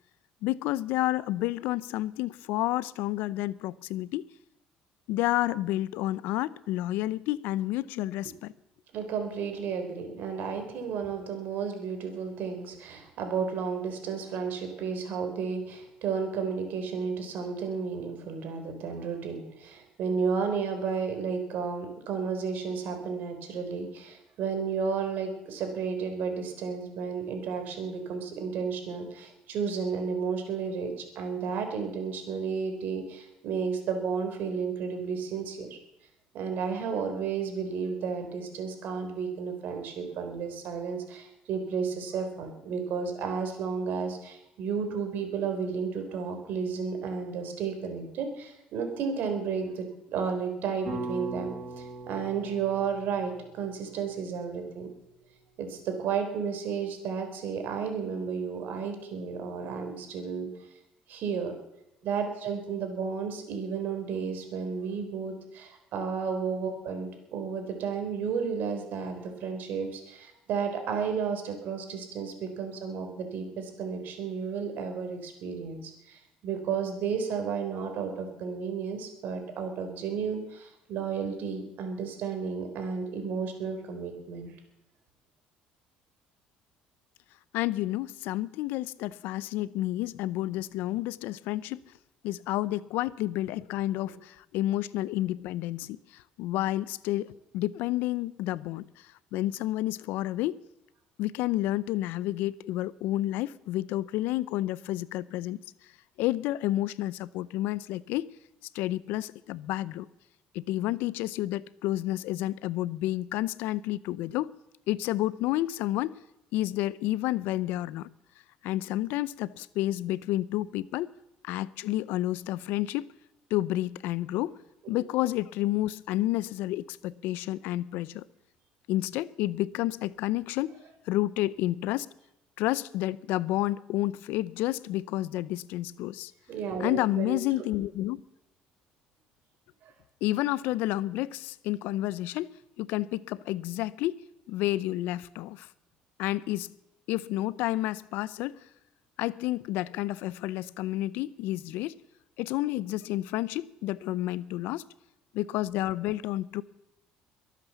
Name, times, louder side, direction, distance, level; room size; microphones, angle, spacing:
voice 1, 0.4-4.2 5.1-8.5 87.5-91.8 92.2-100.6 101.2-105.6 106.2-108.3 108.7-110.1 110.5-114.6 114.9-116.2 116.5-118.1 118.6-121.1 121.4-123.1 123.5-124.6 124.9-128.2 128.9-130.8 131.1-132.1 132.6-136.3 136.8-138.2 140.2-145.7 146.2-146.7 147.1-148.6 149.2-151.9 152.4-154.8 155.3-156.6, left 15 dB, 80° left, 0.6 m, -30 dB
voice 2, 8.9-35.8 36.3-54.9 55.6-60.5 61.1-61.5 62.0-84.5 136.5-137.4 139.8-139.9, right 6 dB, 65° right, 3.8 m, -32 dB
sound 1, 50.9-55.1, right 1 dB, 50° right, 5.5 m, -42 dB
23.0 x 8.3 x 7.1 m
cardioid pair, 100°, 3 cm